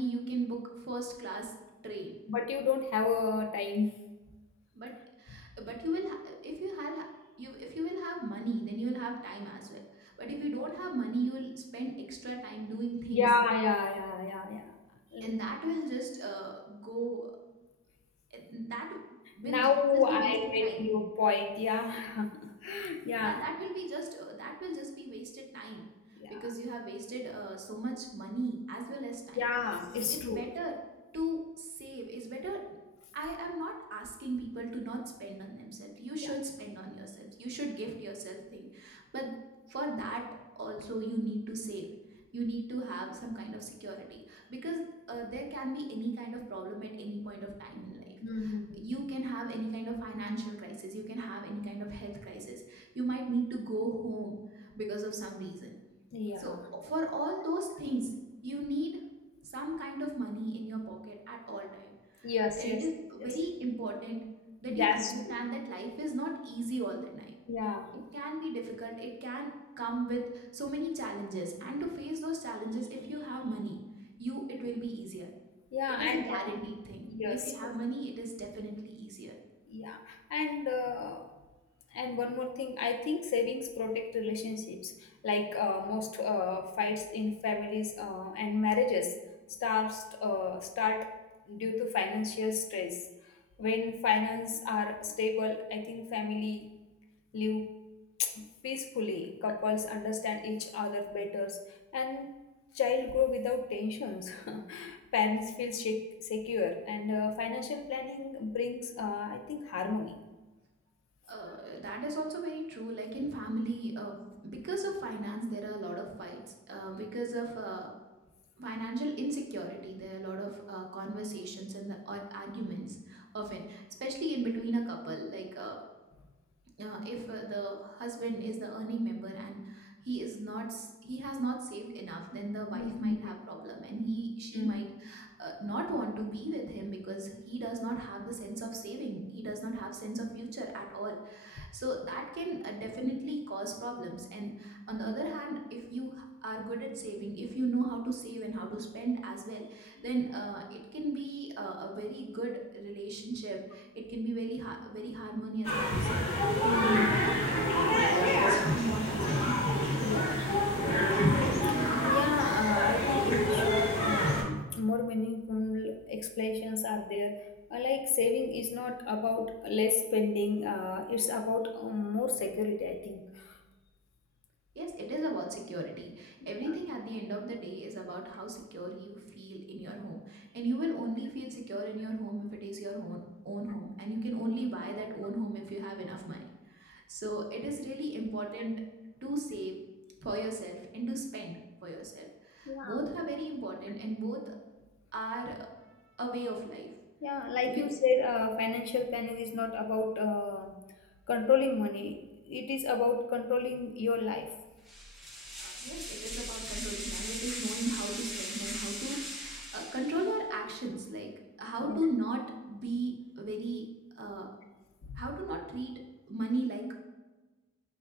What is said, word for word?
you can book first class train. But you don't have a time. but but you will ha- if you have you if you will have money, then you will have time as well. But if you don't have money, you will spend extra time doing things, Yeah, yeah, yeah, yeah, yeah. and that will just uh, go that will Now just be I wasted get time. your point. Yeah, yeah, that that will be just uh, that will just be wasted time, yeah, because you have wasted uh, so much money as well as time. yeah. It's It's true. better to save. It's better. I am not asking people to not spend on themselves. You Yeah, should spend on yourself, you should gift yourself thing, but for that also you need to save. You need to have some kind of security, because uh, there can be any kind of problem at any point of time in life. mm-hmm. You can have any kind of financial crisis, you can have any kind of health crisis, you might need to go home because of some reason. So Yeah, for all those things, you need some kind of money in your pocket at all time. yes, And it yes, is yes. very important that you That's true. understand that life is not easy all the time. Yeah, It can be difficult, it can come with so many challenges, and to face those challenges, if you have money, you it will be easier. yeah, It is a and uh, guaranteed thing. If you yes, have yes. money, it is definitely easier. Yeah, and uh, and one more thing, I think savings protect relationships. Like uh, most uh, fights in families uh, and marriages starts uh, start due to financial stress. When finance are stable, I think family live peacefully. Couples understand each other better, and child grow without tensions. Parents feel sec- secure, and uh, financial planning brings, uh, I think, harmony. Uh, that is also very true. Like in family, uh, because of finance, there are a lot of fights. Uh, because of uh, financial insecurity, there are a lot of uh, conversations and the ar- arguments often, especially in between a couple. Like uh, uh, if uh, the husband is the earning member and he is not s- he has not saved enough, then the wife might Mhm. have problem, and he she Mhm. might uh, not want to be with him because he does not have the sense of saving, he does not have sense of future at all. So that can uh, definitely cause problems. And on the other hand, if you are good at saving, if you know how to save and how to spend as well, then uh, it can be uh, a very good relationship. It can be very ha- very harmonious, as you said. Somewhat as well. Yeah, uh, I think in short, um, more meaningful explanations are there. Uh, like saving is not about less spending; uh, it's about um, more security. I think. Yes, it is about security. Yeah. Everything at the end of the day is about how secure you feel in your home. And you will only feel secure in your home if it is your own, own home. And you can only buy that own home if you have enough money. So it is really important to save for yourself and to spend for yourself. Yeah. Both are very important, and both are a way of life. Yeah, like you With said, uh, financial planning is not about uh, controlling money. It is about controlling your life. Yes, it is about controlling life. It is knowing how to spend and how to uh, control your actions, like how Yeah. to not be very uh, how to not treat money like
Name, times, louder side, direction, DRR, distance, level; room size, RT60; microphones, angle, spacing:
voice 1, 0.0-1.5 1.8-2.2 4.8-4.9 5.2-7.1 7.4-13.3 15.1-17.3 18.3-19.0 19.4-20.3 20.6-20.8 23.2-25.8 26.3-29.4 30.0-30.8 31.1-32.6 33.1-39.3 39.7-40.3 40.6-41.9 42.3-55.7 56.4-58.1 58.4-59.0 59.5-61.9 62.2-62.3 62.6-64.2 64.6-67.3 68.1-69.5 69.8-73.8 74.2-75.3 75.9-77.1 77.4-79.4 111.3-117.9 118.6-125.8 126.8-156.2 156.8-159.4 174.8-186.4 186.7-188.8 189.2-189.8 190.2-194.5 195.1-195.7 196.2-196.9 197.6-197.8 205.6-211.3 211.6-213.8 214.2-214.5 215.2-215.9 216.3-217.0, right 2 dB, 55° right, 2 dB, 0.5 m, -37 dB
voice 2, 2.3-3.9 10.6-10.7 13.1-14.7 15.1-15.3 19.4-23.4 26.2-26.4 29.4-30.4 36.2-36.3 48.2-49.0 56.1-56.6 62.2-62.8 64.7-65.4 67.5-67.9 75.7-76.5 77.1-77.4 79.7-81.2 81.9-89.1 89.6-91.1 91.5-93.0 93.6-96.7 97.3-97.7 98.2-101.6 101.9-102.3 102.7-110.2 132.7-133.2 134.5-134.8 156.6-157.2 160.0-160.4 161.6-167.4 167.7-173.5 176.4-176.7 192.7-193.0 197.2-200.7 201.3-202.2 202.5-204.5 211.8-212.0 215.1-215.2, left 5 dB, 80° left, 5 dB, 0.3 m, -32 dB
sound 1, 155.6-164.4, left 1 dB, 35° left, 1.0 m, -28 dB
fast pull, 204.9-210.4, equal, ahead, 0.5 m, -40 dB
4.7 x 3.5 x 2.2 m, 1.2 s
head